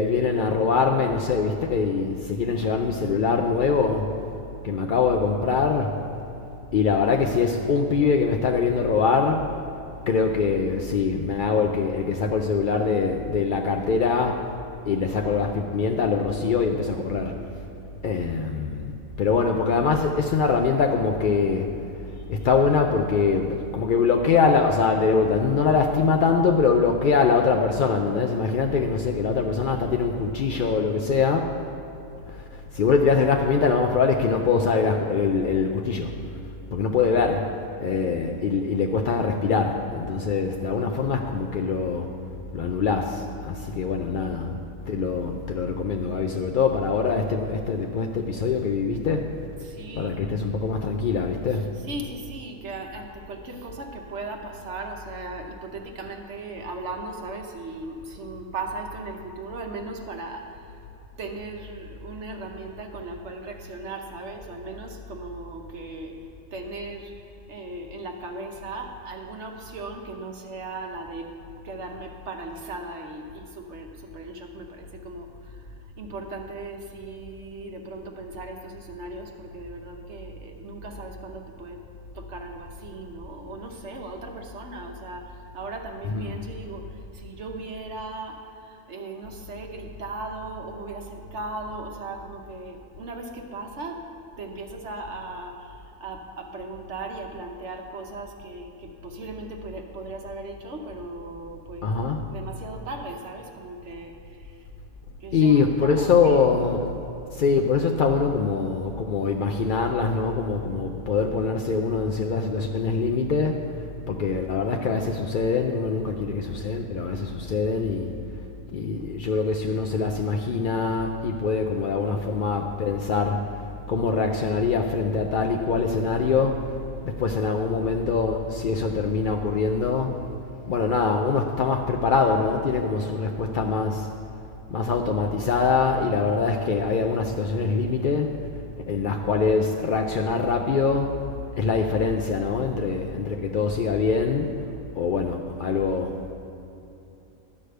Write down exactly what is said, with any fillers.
vienen a robarme, no sé, viste, y se quieren llevar mi celular nuevo que me acabo de comprar, y la verdad que si es un pibe que me está queriendo robar, creo que sí, me hago el que, el que saco el celular de, de la cartera y le saco las pimientas, lo rocío y empiezo a correr. Eh, pero bueno, porque además es una herramienta como que está buena porque como que bloquea, la, o sea, de vuelta, no la lastima tanto, pero bloquea a la otra persona, ¿entendés? Imagínate que, no sé, que la otra persona hasta tiene un cuchillo o lo que sea. Si vos le tirás el gas pimienta, lo más probable es que no pueda usar el, el, el cuchillo, porque no puede ver eh, y, y le cuesta respirar. Entonces, de alguna forma es como que lo, lo anulás. Así que bueno, nada, te lo, te lo recomiendo, Gaby, sobre todo para ahora, este, este, después de este episodio que viviste, sí, para que estés un poco más tranquila, ¿viste? Sí, sí, sí, que ante cualquier cosa que pueda pasar, o sea, hipotéticamente hablando, ¿sabes? Si, si pasa esto en el futuro, al menos para tener una herramienta con la cual reaccionar, ¿sabes? O al menos como que tener eh, en la cabeza alguna opción que no sea la de quedarme paralizada y, y súper súper en shock. Me parece como importante sí de pronto pensar estos escenarios, porque de verdad que nunca sabes cuándo te puede tocar algo así, ¿no? O no sé, o a otra persona. O sea, ahora también pienso y digo, si yo hubiera Eh, no sé, gritado o me hubiera acercado, o sea, como que una vez que pasa te empiezas a, a, a preguntar y a plantear cosas que, que posiblemente puede, podrías haber hecho, pero pues Ajá. demasiado tarde, ¿sabes? Como que... Y por eso, sí, por eso está bueno como, como imaginarlas, ¿no? Como, como poder ponerse uno en ciertas situaciones límite, porque la verdad es que a veces suceden, uno nunca quiere que suceden, pero a veces suceden y Y yo creo que si uno se las imagina y puede como de alguna forma pensar cómo reaccionaría frente a tal y cual escenario, después en algún momento, si eso termina ocurriendo, bueno, nada, uno está más preparado, ¿no? Tiene como su respuesta más, más automatizada, y la verdad es que hay algunas situaciones límite en las cuales reaccionar rápido es la diferencia, ¿no? Entre, entre que todo siga bien o bueno, algo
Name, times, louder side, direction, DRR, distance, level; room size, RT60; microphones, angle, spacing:
voice 1, 0.0-4.1 4.6-5.9 6.7-9.5 10.1-14.4 14.9-17.4 18.0-18.9 19.2-21.7 22.3-31.6 32.3-32.4 32.7-36.2 36.7-37.5 37.8-42.1 42.5-49.4 49.9-51.7 86.1-86.4 101.8-102.2 105.3-106.9 107.3-113.7 114.1-118.1 118.7-123.4 123.9-126.6 127.0-130.2 130.6-134.1 134.7-138.4 138.9-141.1 141.6-144.6 145.0-146.1, left 5 dB, 65° left, 3 dB, 0.5 m, -23 dB
voice 2, 49.6-50.2 51.5-60.6 61.2-66.2 66.5-67.1 67.5-71.3 71.6-81.8 82.1-94.0 94.4-101.9 102.3-104.7 105.2-106.4, right 3 dB, 60° right, 2 dB, 1.1 m, -37 dB
12.0 x 4.9 x 7.8 m, 2.8 s
omnidirectional pair, 1.4 m